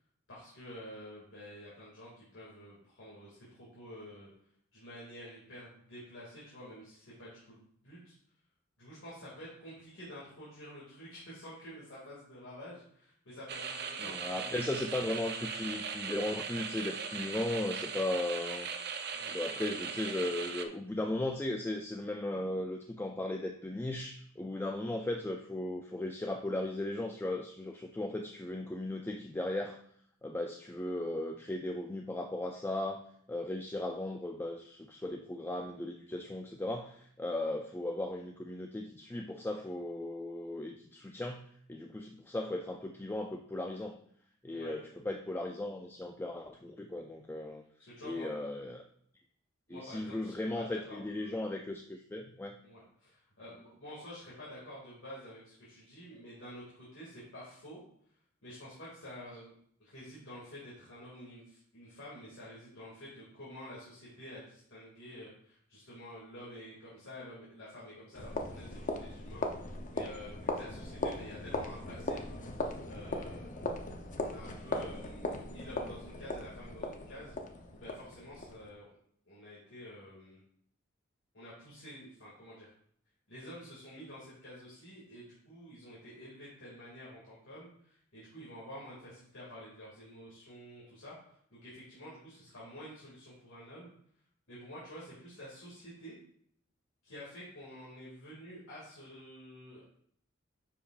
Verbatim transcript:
Parce que, heu, beh, il y a plein de gens qui peuvent, heu, prendre ses propos, heu, d'une manière hyper déplacée, tu vois? Même si c'est pas du tout le but. Du coup, je pense que ça peut être compliqué d'introduire le truc sans que ça fasse de ravages, mais ça peut être intéressant Ouais, après ça, et c'est pas vraiment un truc qui qui me dérange plus, tu sais, d'être clivant, heu, c'est pas bon après je tu sais, je je au bout d'un moment, tu sais, c'est c'est le même, heu, le truc quand on parlait d'être de niche. Au bout d'un moment, en fait, heu, faut faut réussir à polariser les gens, tu vois? Sur surtout, en fait, si tu veux une communauté qui derrière, heu, bah, si tu veux, heu, créer des revenus par rapport à ça, heu, réussir à vendre, bah, ce que ce soit des programmes, de l'éducation et cetera, heu, faut avoir une communauté qui te suit. Pour ça, faut et qui te soutient et du coup, c'est pour ça, faut être un peu clivant, un peu polarisant et heu, Ouais, tu peux pas être polarisant en essayant de plaire à tout non plus, quoi donc heu parce que tu vois, et moi heu et moi, par si je exemple, veux je serais vraiment, en pas fait, aider d'accord. les gens avec, heu, ce que je fais ouais? Ouais. Heu, mo moi, en soi, je serais pas d'accord de base avec ce que tu dis, mais d'un autre côté, c'est pas faux. Mais je pense pas que ça réside dans le fait d'être un homme ou une f une femme, mais ça réside dans le fait de comment la société a distingué, heu, justement l'homme est comme ça, l'homme la femme est comme ça, alors qu'au final, c'est juste des humains. Mais, heu, vu que la société, beh, il y a tellement un passé, heu, on a un peu, hem, mis l'homme dans une case et la femme dans une case, bah, forcément ça on a été, hem, on a poussé enfin, comment dire? Les hommes se sont mis dans cette case aussi et du coup, ils ont été élevés de telle manière en tant qu'hommes et du coup, ils vont avoir moins de facilité à parler de leurs émotions, tout ça. Donc effectivement, du coup, ce sera moins une solution pour un homme. Mais pour moi, tu vois, c'est plus la société qui a fait qu'on en est venu à ce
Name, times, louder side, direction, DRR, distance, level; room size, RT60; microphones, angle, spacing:
voice 1, 0.3-4.3 4.7-8.1 8.8-15.4 19.1-19.4 44.5-44.8 47.1-47.2 47.8-48.3 49.7-51.4 52.6-57.8 58.4-73.8 74.2-77.4 77.7-78.9 79.3-80.4 81.3-82.7 83.3-93.9 94.5-96.1 97.0-100.1, equal, 70° left, -8 dB, 2.3 m, -49 dB
sound 1, 13.5-20.7, right 6 dB, 55° right, 0.6 m, -39 dB
voice 2, 14.0-18.7 19.3-29.8 30.2-33.0 33.3-41.4 41.7-43.9 44.4-47.6 48.0-48.8 49.7-52.6, left 1 dB, 10° left, 3 dB, 0.3 m, -37 dB
sound 2, 68.1-78.7, left 2 dB, 40° left, 0.7 m, -39 dB
9.8 x 5.1 x 2.5 m, 0.64 s
head